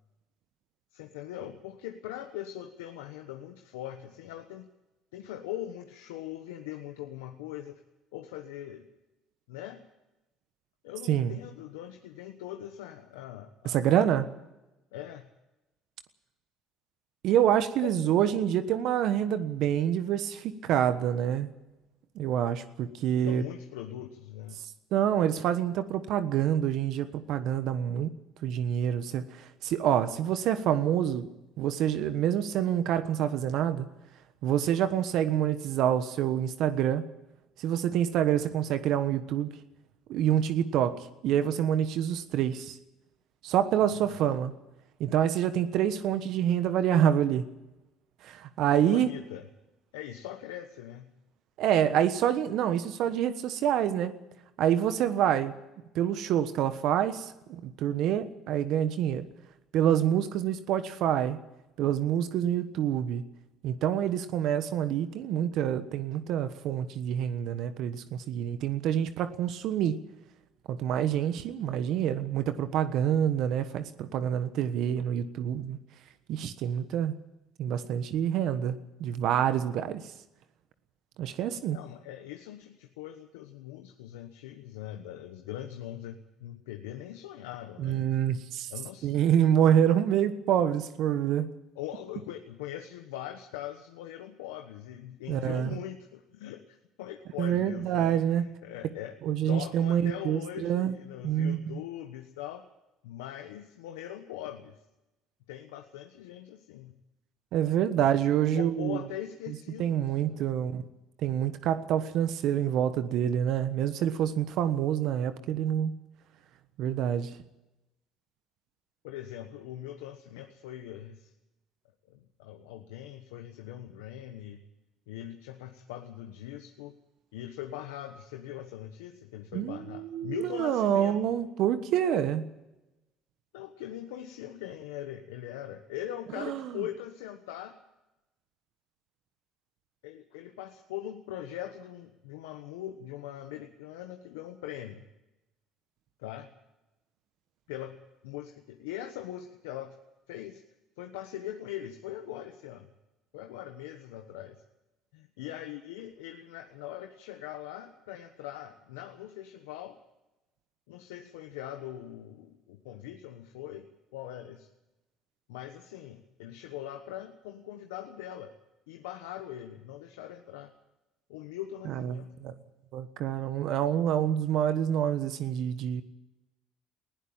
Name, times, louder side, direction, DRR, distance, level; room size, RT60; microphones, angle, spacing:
voice 1, 0.9-4.7 5.1-7.8 8.1-8.9 9.5-9.8 10.8-13.8 14.9-15.3 17.8-18.1 23.2-24.6 43.9-44.2 48.7-49.5 49.9-51.1 81.7-88.1 88.7-89.2 91.7-102.7 103.0-104.8 105.5-106.9 108.0-108.1 108.5-110.5 119.0-121.3 122.1-124.6 125.1-127.0 127.3-131.3 133.5-137.8 140.0-145.0 146.2-146.5 147.7-148.0 148.2-149.9 150.3-150.6 151.0-152.9 153.3-154.6 155.1-160.0 160.9-164.7 165.5-168.5 168.9-170.7 171.3-172.5, left 12 dB, 90° left, 5 dB, 1.2 m, -41 dB
voice 2, 11.1-11.4 13.6-14.3 17.2-21.5 22.1-23.4 24.9-28.1 28.4-31.3 31.6-33.9 34.4-37.1 37.6-39.5 40.1-42.8 43.4-44.5 45.0-47.5 48.2-49.1 51.6-54.1 54.6-55.5 55.9-59.3 59.7-61.4 61.8-63.2 63.6-70.0 70.7-75.8 76.3-77.2 77.6-80.0 81.2-81.8 87.8-88.7 89.0-91.5 95.3-95.7 97.4-98.4 99.2-100.9 101.2-101.8 107.5-109.0 109.8-110.8 111.2-115.9 116.8-117.3 129.5-132.5 136.4-136.8 171.9-172.5 172.9-176.0, right 10 dB, 65° right, 11 dB, 1.3 m, -27 dB
19.5 x 16.0 x 8.9 m, 0.98 s
supercardioid pair, 80°, 0 cm